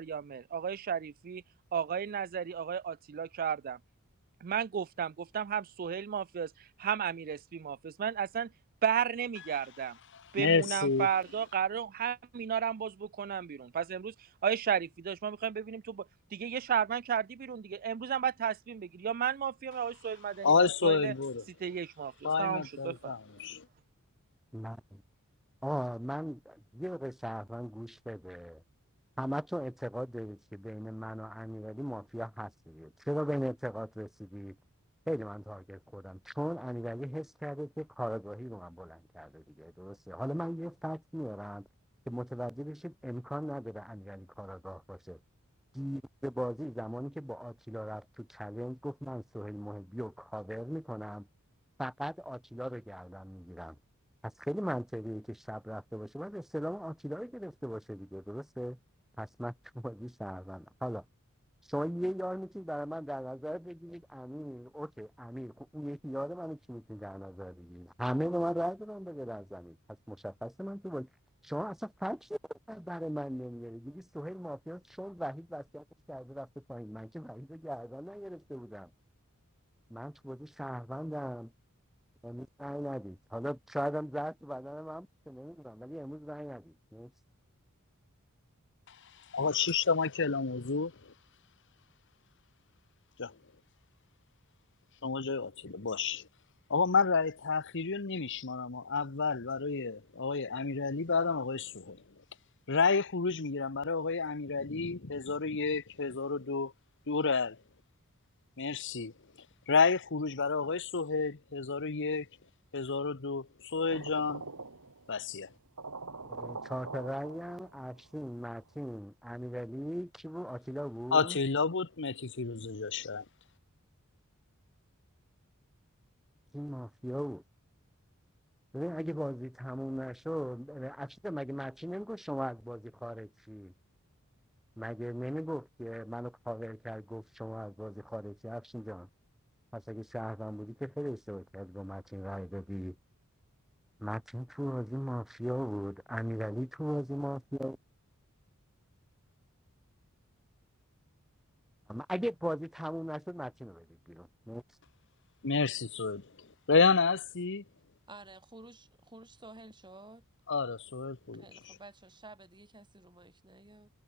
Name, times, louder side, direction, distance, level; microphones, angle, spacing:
voice 1, 0.0-1.4 1.7-3.8 4.4-6.5 6.8-8.5 8.8-10.0 10.3-14.1 14.4-16.1 16.3-21.1 21.6-23.2, right 8 dB, 40° right, 0.4 m, -33 dB
voice 2, 10.4-11.1 20.4-21.4 22.2-23.5 88.9-89.0 89.3-90.9 93.2-93.3 95.0-96.2 96.7-102.0 102.7-106.7 107.1-107.6 108.6-109.1 109.7-112.3 112.7-113.4 113.7-114.4 115.1-115.5 121.1-123.2 155.4-157.6 160.5-161.4, left 4 dB, 55° left, 1.2 m, -30 dB
voice 3, 24.5-25.0 25.6-28.6 29.2-34.6 35.1-41.7 42.1-45.2 45.7-51.3 51.8-53.8 54.2-58.8 59.2-61.0 61.7-69.8 70.1-71.1 71.4-72.4 72.7-78.9 79.9-81.5 82.2-87.1 116.3-121.4 126.5-127.4 128.7-133.7 134.8-139.1 139.7-142.9 144.0-147.8 151.9-154.6, equal, ahead, 1.2 m, -39 dB
sound 1, 113.9-115.2 115.5-115.6 115.8-118.0, right 3 dB, 80° right, 3.7 m, -43 dB
voice 4, 158.1-160.2 161.3-163.9, right 2 dB, 20° right, 5.8 m, -52 dB
head